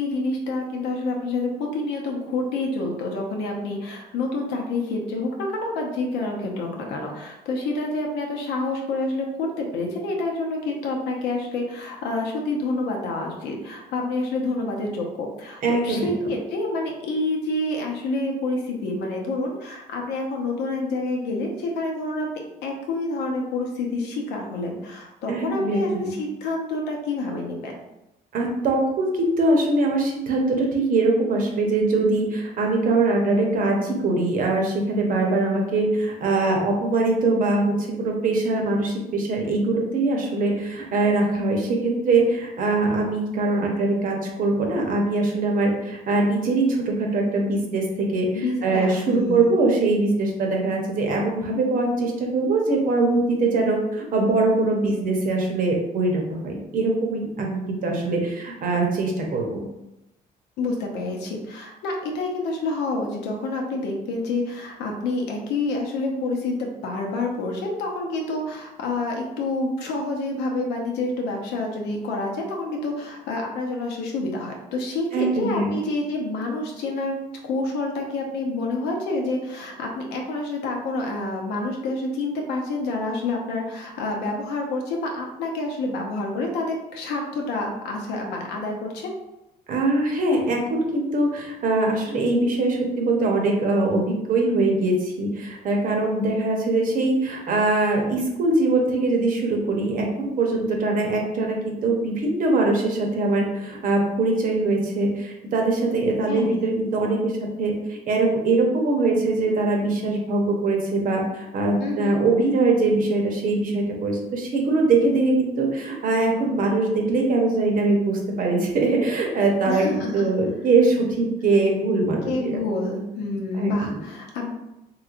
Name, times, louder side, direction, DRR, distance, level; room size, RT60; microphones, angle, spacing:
voice 1, 0.0-22.3 22.6-27.8 48.3-49.5 60.6-77.2 77.4-89.1 106.3-106.6 111.8-112.2 119.7-120.3 122.2-124.5, left 2 dB, 85° left, 0 dB, 0.8 m, -28 dB
voice 2, 15.6-16.3 25.3-26.1 28.3-59.6 75.1-75.7 89.7-107.3 107.6-122.6 123.5-123.8, right 2 dB, 55° right, 1 dB, 0.8 m, -22 dB
3.2 x 3.0 x 2.4 m, 0.91 s
cardioid pair, 110°, 17 cm